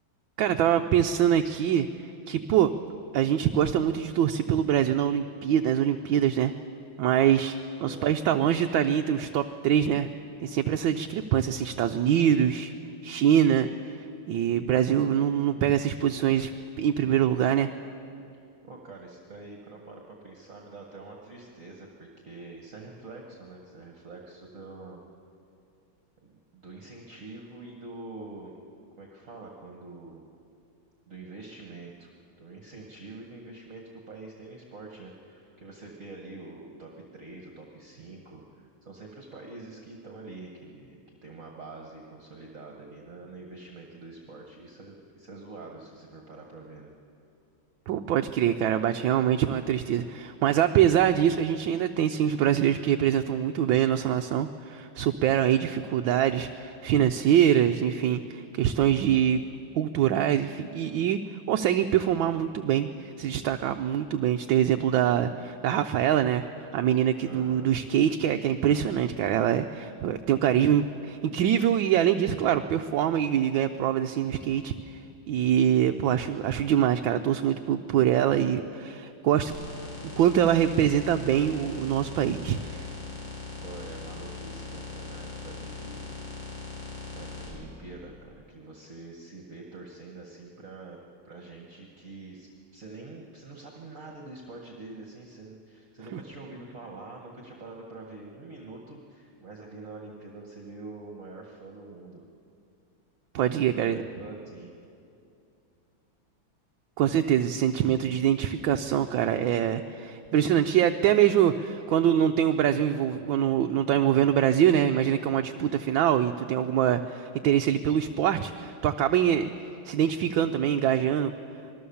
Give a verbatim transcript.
Cara, tava pensando aqui que, pô, a gente gosta muito de torcer pelo Brasil na Olimpíada, nas Olimpíadas, né? Mas nosso país está longe de estar ali entre os top três, né? Tem sempre essa discrepância, assim, Estados Unidos, China, e o Brasil não, não pega essas posições em primeiro lugar, né? Pô, cara, isso daí, quando eu paro pra pensar, me dá até uma tristeza, porque isso é reflexo, né? Isso é reflexo do, do incentivo e do. Como é que fala? Quando. Do investimento. Do incentivo e do investimento que o país tem no esporte, né? Porque você vê ali o, o top três, o top cinco, são sempre os países que estão ali, que, que tem uma base consolidada ali na- no investimento do esporte. Isso é, isso é zoado, se você for parar pra ver, né? Pô, pode crer, cara, bate realmente uma tristeza. Mas apesar disso, a gente ainda tem sim os brasileiros que representam muito bem a nossa nação, superam aí dificuldades financeiras, enfim, questões de culturais enfim, e, e conseguem performar muito bem, se destacar muito bem. A gente tem o exemplo da, da Rafaela, né? A menina que, do, do skate, que é, que é impressionante, cara. Ela é- tem um carisma incrível e, além disso, claro, performa e, e ganha provas assim no skate. E, pô, acho, acho demais, cara. Torço muito por, por ela e gosto o quanto ela representa bem o, o nosso país. Pô, é maluquice, né? Na época de, na época de Olimpíada, cara, que você se vê torcendo assim pra, pra gente que s- você nem, você não sabe nada do esporte dele, assim, você, você nunca tinha ouvido falar, nunca tinha parado pra ver um minuto, mas ali na Olimpíada você viu o maior fã do mundo. Pode ir, cara. Putz, Com certeza, esse sentimento de identificação, cara, é impressionante. E até mesmo quando não tem o Brasil, envol- quando não tá envolvendo o Brasil, né? Imagina que é uma disputa final e tu tem algum interesse ali pelo esporte, tu acaba em- se identificando também, engajando.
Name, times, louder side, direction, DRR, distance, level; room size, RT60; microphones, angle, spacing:
voice 1, 0.4-1.9 2.3-2.7 3.1-6.5 7.0-10.1 10.4-12.7 13.0-13.7 14.3-16.5 16.8-17.7 47.9-59.4 59.8-61.2 61.5-66.5 66.7-75.0 75.3-79.5 80.2-82.9 103.3-104.0 107.0-119.5 119.8-121.3, right 10 dB, 75° right, 5 dB, 1.4 m, -24 dB
voice 2, 7.9-8.3 18.6-25.0 26.2-28.6 29.0-30.2 31.1-32.1 32.4-38.4 38.8-46.9 67.2-67.7 83.6-86.1 87.1-91.0 91.2-102.2 103.5-104.7, right 3 dB, 40° right, 0 dB, 2.0 m, -45 dB
sound 1, 79.5-87.5, left 4 dB, 70° left, 7.4 m, -40 dB
26.5 x 20.5 x 7.1 m, 2.6 s
omnidirectional pair, 2.2 m